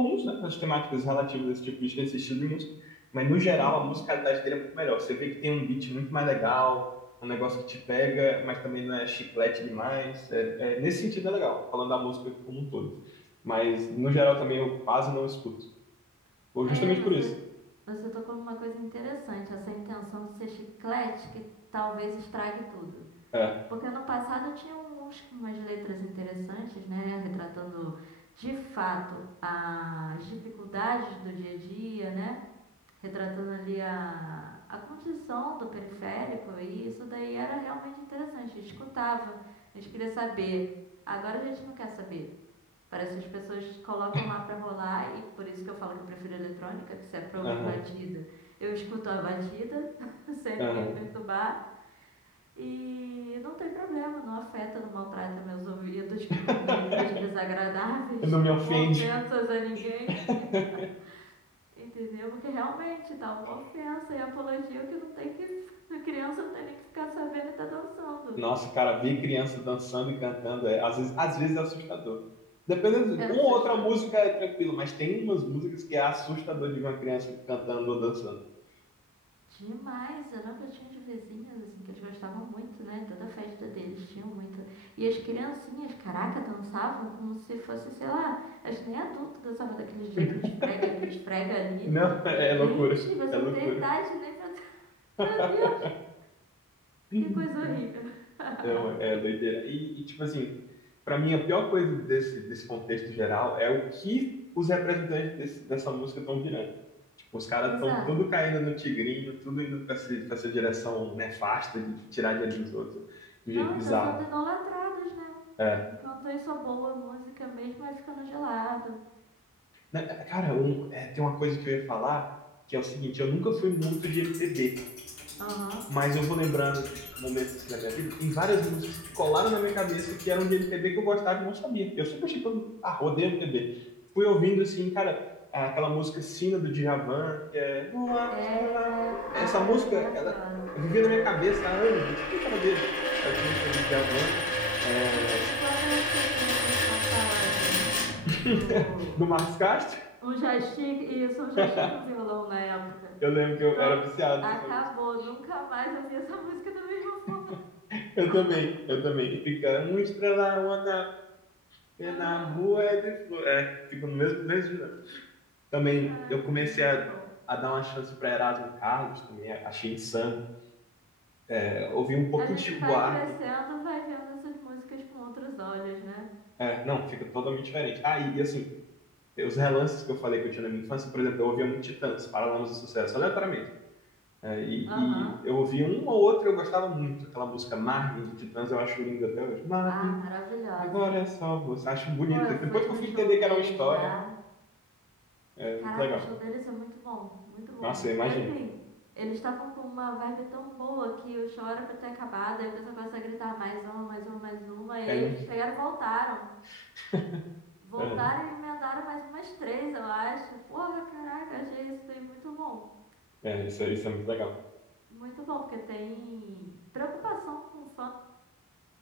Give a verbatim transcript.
comuns, né, nas temáticas relativas a esse tipo de esse estilo de música, mas no geral a musicalidade dele é muito melhor. Você vê que tem um beat muito mais legal, um negócio que te pega, mas também não é chiclete demais. É, é, nesse sentido é legal, falando da música como um todo. Mas no geral também eu quase não escuto. Ou justamente é, por isso. Você tocou numa coisa interessante, essa intenção de ser chiclete que talvez estrague tudo. É. Porque no passado tinha uns, umas letras interessantes, né, retratando de fato as dificuldades do dia a dia, né, retratando ali a, a condição do periférico, e isso daí era realmente interessante. A gente escutava, a gente queria saber. Agora a gente não quer saber. Parece que as pessoas colocam lá pra rolar, e por isso que eu falo que eu prefiro eletrônica, que se é pra ouvir uhum. batida. Eu escuto a batida, sem uhum. me perturbar. E não tem problema, não afeta, não maltrata meus ouvidos, coisas desagradáveis. Não me ofende. Não ofensas a ninguém. Entendeu? Porque realmente dá uma ofensa e apologia que não tem que... A criança não tem nem que ficar sabendo e tá dançando. Nossa, cara, ver criança dançando e cantando, é, às, vezes, às vezes é assustador. Dependendo de é uma ou outra música é tranquilo, mas tem umas músicas que é assustador de ver uma criança cantando ou dançando. Demais, eu lembro que eu tinha de vizinhas assim, que eles gostavam muito, né? Toda festa deles tinham muito. E as criancinhas, caraca, dançavam como se fosse, sei lá, acho que nem adulto dançava daquele jeito, esfrega aqui, esfrega ali. Não, é loucura. Gente, você é não tem idade nem pra... Meu Deus! Que coisa horrível. Não, é doideira. E, e tipo assim, pra mim a pior coisa desse, desse contexto geral é o que os representantes desse, dessa música estão virando. Os caras estão tudo caindo no tigrinho, tudo indo para essa, essa direção nefasta de tirar dinheiro dos outros, do jeito bizarro. Não, estão sendo idolatrados, né? É. Enquanto isso, a boa música mesmo vai ficando gelado. Cara, um, é, tem uma coisa que eu ia falar, que é o seguinte, eu nunca fui muito de M P B, uhum. mas eu vou lembrando de momentos da minha vida, tem várias músicas que colaram na minha cabeça que eram de M P B que eu gostava e não sabia. Eu sempre achei que eu ah, odeio M P B. Fui ouvindo assim, cara... Aquela música Sina do Djavan, que é... é... Essa música, ela vivia na minha cabeça há anos, não sei o que era dele. Essa música do Djavan. É... do Marcos Castro? Um joystick, isso, um joystick no violão na época. Eu lembro que eu então, era viciado. Acabou, nunca mais ouvi essa música da mesma forma. Eu também, eu também. E fica uma estrela, uma na... na rua é de flor. É, fica no mesmo mesmo. Também eu comecei a, a dar uma chance para Erasmo Carlos, também achei insano. É, ouvi um pouco de Chico Buarque. A gente vai crescendo, vai vendo essas músicas com outros olhos, né? É, não, fica totalmente diferente. Ah, e assim, os relances que eu falei que eu tinha na minha infância, por exemplo, eu ouvia muito Titãs, Paralamas do Sucesso, aleatoriamente. É, e, uhum. e eu ouvi uma ou outra eu gostava muito, aquela música Marvin de Titãs, eu acho linda até hoje. Marvin, ah, maravilhosa. Agora é só você, acho bonita. Pô, depois que eu fui entender que era uma história. É, caraca, legal. O show deles é muito bom, muito bom. Nossa, eu imagino. Enfim, eles estavam com uma vibe tão boa que o show era pra ter acabado, aí o pessoal começou a gritar mais uma, mais uma, mais uma, e aí é. eles pegaram e voltaram. Voltaram é. e emendaram mais umas três, eu acho. Porra, caraca, achei isso daí muito bom. É, isso, isso é muito legal. Muito bom, porque tem preocupação com o fã.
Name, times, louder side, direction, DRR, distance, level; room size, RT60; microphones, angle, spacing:
voice 1, 0.0-6.8 7.2-12.9 13.4-15.4 16.5-17.2 23.3-23.5 47.4-47.8 50.6-50.9 56.3-57.0 58.2-59.0 60.1-60.9 68.4-72.2 72.7-78.4 90.2-90.3 91.9-93.0 93.3-93.8 95.2-95.5 97.1-97.8 98.6-100.5 101.1-104.2 104.6-106.7 107.3-114.1 115.6-115.8 119.9-122.2 122.7-124.7 125.9-126.9 127.2-133.8 134.2-135.2 135.5-138.9 139.3-140.3 140.7-142.8 143.2-144.4 144.8-145.5 148.2-150.0 151.6-151.9 153.2-154.8 157.9-161.0 162.0-165.2 165.7-167.0 167.5-170.4 171.5-173.2 176.6-178.6 179.4-183.6 184.4-190.2 190.8-192.6 193.0-194.1 195.6-196.2 197.8-198.5 205.1-205.3 206.7-207.4 208.0-208.2 213.4-214.5, left 1 dB, 15° left, 2 dB, 0.4 m, -29 dB
voice 2, 3.5-4.0 16.6-17.3 17.9-21.4 21.7-23.0 23.8-32.4 33.0-39.4 39.7-40.7 41.1-42.2 42.9-51.6 51.9-52.1 52.6-58.3 58.6-60.1 60.5-60.6 61.1-61.3 61.8-68.4 73.2-74.0 79.5-91.9 92.3-94.9 95.2-95.8 97.2-98.8 99.1-99.3 107.7-108.3 113.5-115.4 116.0-119.0 125.4-125.8 138.3-140.7 145.1-147.9 148.5-149.2 150.2-153.1 153.8-154.0 154.4-157.6 158.2-158.4 162.0-162.6 165.1-165.2 166.0-167.3 172.4-176.3 184.9-185.4 189.8-191.2 192.3-194.3 195.8-198.7 199.2-206.5 207.8-212.8 215.1-218.1, right 2 dB, 70° right, 3 dB, 0.7 m, -35 dB
sound 1, 123.7-130.6, left 2 dB, 70° left, 1.3 m, -44 dB
sound 2, 138.1-148.6, left 1 dB, 35° left, 0.8 m, -30 dB
sound 3, 143.2-149.5, left 1 dB, 85° left, 0.8 m, -41 dB
6.2 x 2.2 x 3.5 m, 0.89 s
head